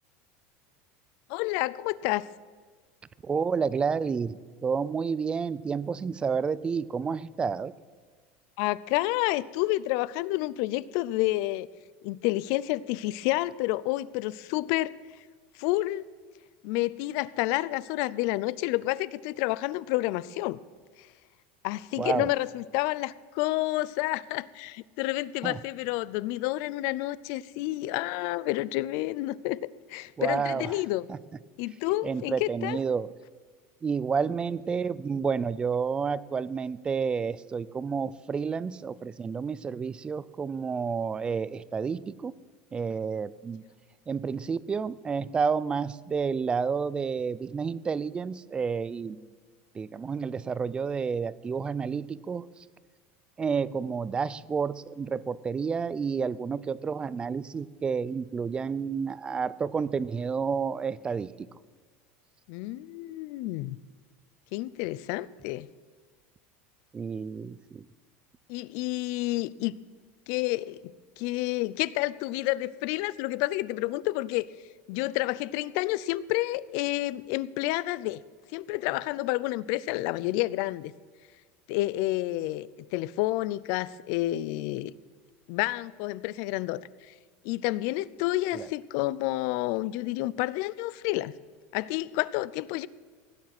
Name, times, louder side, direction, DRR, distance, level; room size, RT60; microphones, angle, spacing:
voice 1, 1.3-2.2 8.6-11.7 12.0-15.0 15.6-16.0 16.6-20.6 21.6-29.6 29.9-31.1 31.6-32.8 62.5-63.8 64.5-65.7 68.5-69.8 70.3-70.8 71.2-74.5 74.9-78.2 78.5-80.9 81.7-84.9 85.5-87.1 87.4-91.3 91.7-92.9, left 18 dB, 55° left, 19 dB, 0.5 m, -29 dB
voice 2, 3.2-7.7 22.0-22.3 25.4-25.6 30.2-30.8 31.1-31.2 32.0-33.1 33.8-42.3 42.7-43.6 44.1-49.3 49.7-52.6 53.4-61.3 66.9-67.9 88.5-88.7, right 5 dB, 15° right, 19 dB, 0.3 m, -30 dB
17.0 x 9.6 x 6.0 m, 1.6 s
supercardioid pair, 160°, 7 cm